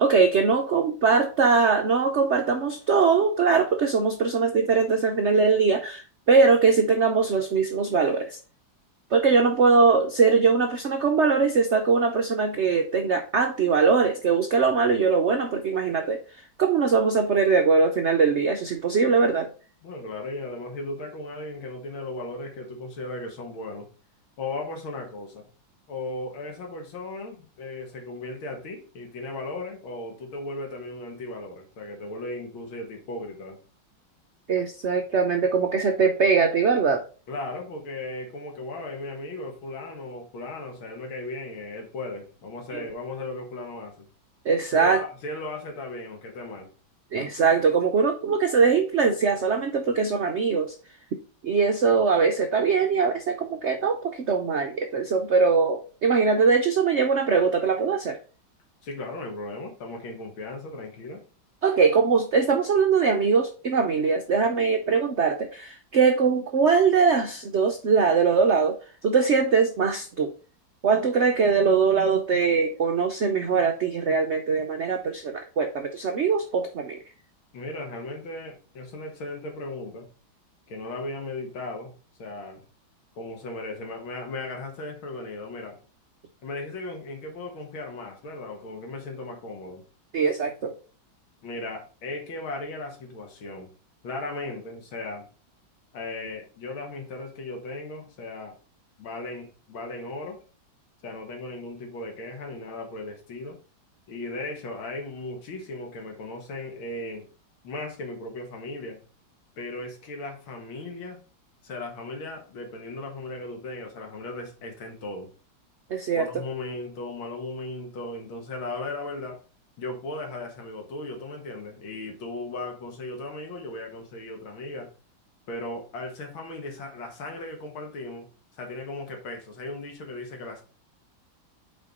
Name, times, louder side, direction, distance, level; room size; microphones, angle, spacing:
voice 1, 0.0-8.4 9.1-16.2 16.6-19.5 34.5-37.0 42.7-42.8 44.4-45.0 47.1-50.8 51.4-58.2 61.6-70.3 70.8-77.0 90.1-90.7 115.9-116.3, right 5 dB, 90° right, 0.6 m, -22 dB
voice 2, 19.8-23.9 24.4-25.5 25.9-33.6 37.3-44.1 44.7-46.7 58.8-61.2 77.5-80.1 80.7-81.9 82.2-82.6 83.2-85.8 86.4-89.8 91.4-93.7 94.0-95.3 95.9-98.6 99.0-100.4 101.0-103.6 104.1-107.3 107.6-109.0 109.6-111.2 111.6-115.3 116.2-119.4 119.8-124.9 125.5-128.3 128.6-130.6, left 2 dB, 85° left, 2.5 m, -36 dB
5.5 x 4.5 x 5.2 m
omnidirectional pair, 2.2 m